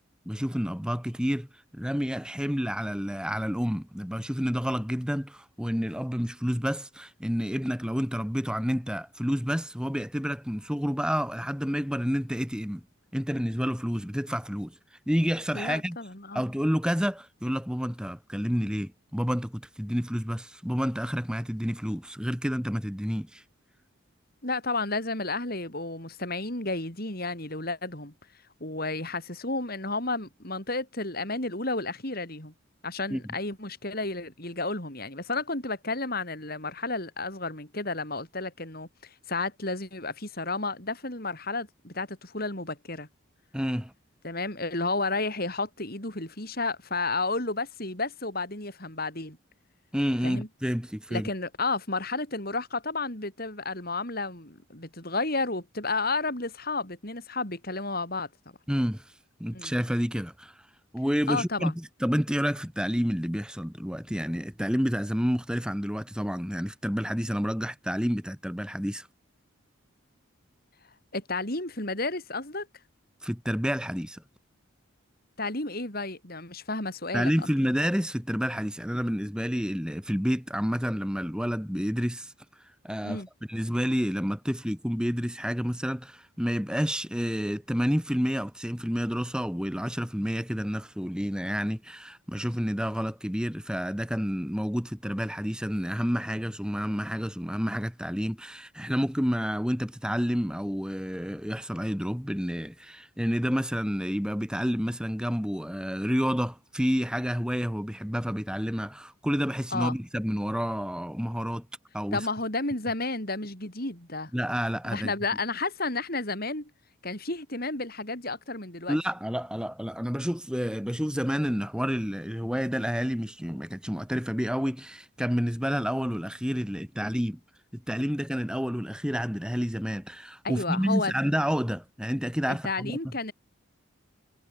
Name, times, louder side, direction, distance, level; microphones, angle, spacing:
voice 1, 0.3-1.5 1.7-12.8 13.1-14.8 15.1-16.0 16.3-23.4 33.1-33.2 43.5-43.9 49.9-51.3 58.7-59.1 59.4-60.6 60.9-69.1 73.2-74.2 77.1-82.3 82.8-83.2 83.5-111.6 111.9-112.3 114.3-115.1 118.9-127.4 127.9-133.0, equal, 5° right, 3.9 m, -29 dB
voice 2, 15.5-16.4 24.4-28.1 28.6-32.5 32.8-38.9 39.3-43.1 44.2-49.4 50.2-50.5 51.1-58.3 59.5-59.7 61.3-61.7 71.1-72.7 75.4-77.5 83.0-83.3 109.7-110.0 112.1-114.3 114.8-116.7 117.0-119.0 130.4-131.1 132.6-133.3, left 3 dB, 45° left, 6.2 m, -32 dB
head